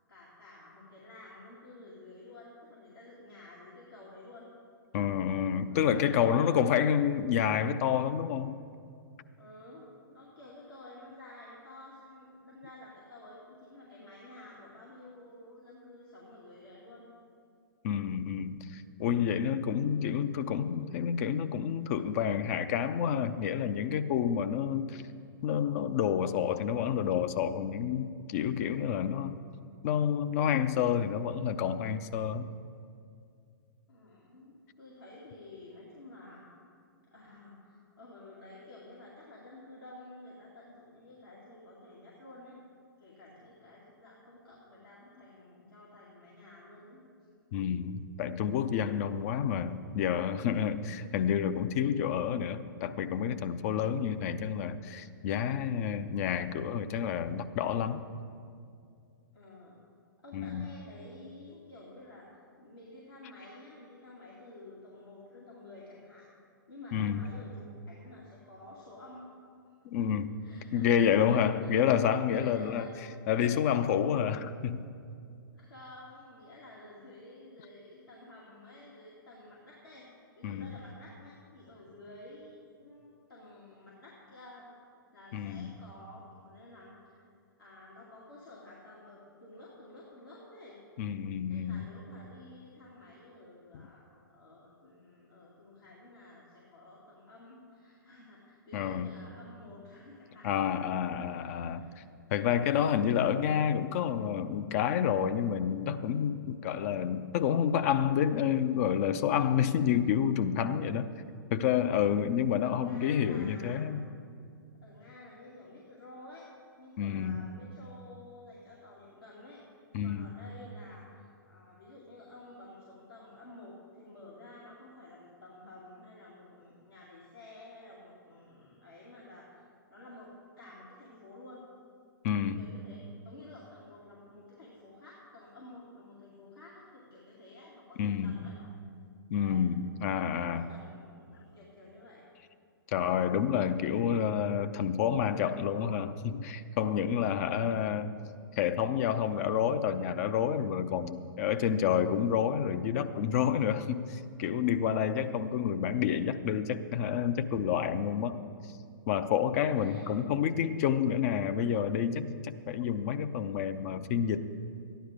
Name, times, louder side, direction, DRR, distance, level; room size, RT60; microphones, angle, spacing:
voice 1, 0.1-4.5 5.7-6.7 9.4-17.1 33.9-36.5 37.1-42.6 43.0-47.0 59.3-59.8 60.2-66.3 66.7-69.3 69.9-70.1 70.4-71.9 72.4-73.0 73.2-73.8 75.5-84.7 85.1-87.3 87.6-90.8 91.4-100.8 101.1-102.1 112.6-113.9 114.8-116.5 116.8-131.6 132.5-138.6 139.4-139.6 140.3-142.3 159.6-160.2, left 2 dB, 85° left, -7 dB, 2.4 m, -51 dB
voice 2, 4.9-8.5 17.8-25.0 25.4-29.4 29.8-32.5 47.5-58.0 60.3-60.7 66.9-67.2 69.8-70.3 70.7-72.8 73.3-74.9 80.4-80.7 85.3-85.7 91.0-91.8 93.7-93.8 98.7-99.1 100.4-101.9 102.3-111.1 111.5-114.1 117.0-117.5 119.9-120.3 132.2-132.6 138.0-138.4 139.3-140.7 142.9-148.1 148.5-158.8 159.1-164.5, left 8 dB, 40° left, 11 dB, 0.6 m, -29 dB
14.0 x 10.0 x 5.0 m, 2.3 s
figure-of-eight pair, 115°, 12 cm